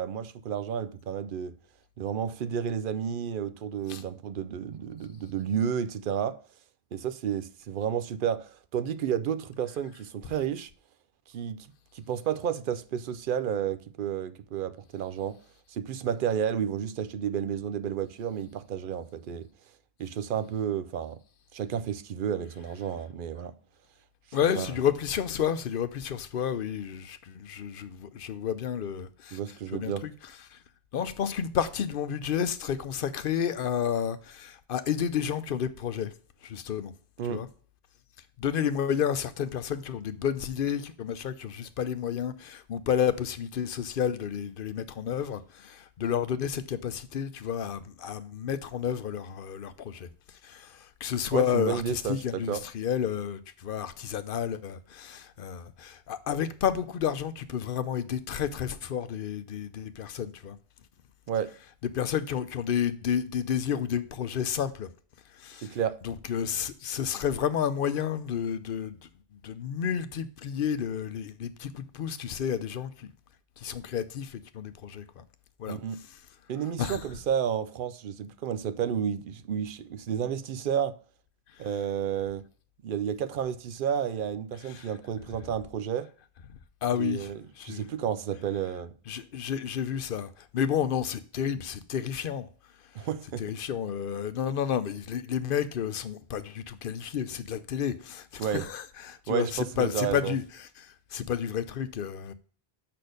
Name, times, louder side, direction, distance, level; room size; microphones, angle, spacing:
voice 1, 0.0-1.6 2.0-6.4 6.9-10.7 11.3-11.7 11.9-15.4 15.7-19.5 20.0-21.2 21.5-23.5 24.6-24.7 29.3-30.1 37.2-37.5 51.3-52.7 61.3-61.5 65.6-66.0 75.7-76.0 76.5-81.0 81.6-82.4 82.8-86.1 87.0-88.9 92.9-93.4 98.4-98.7 99.3-100.4, right 8 dB, 65° right, 0.7 m, -31 dB
voice 2, 24.3-29.4 29.7-30.1 30.5-30.6 30.9-36.1 36.4-36.9 37.3-37.5 38.4-50.1 50.4-60.6 61.9-64.9 65.4-65.7 66.0-69.0 69.4-73.1 73.6-75.2 75.6-75.8 76.8-77.0 84.7-84.9 86.8-87.3 87.6-87.8 89.1-92.5 93.4-100.4 100.8-102.3, left 8 dB, 65° left, 0.8 m, -31 dB
6.6 x 4.3 x 6.4 m
omnidirectional pair, 1.0 m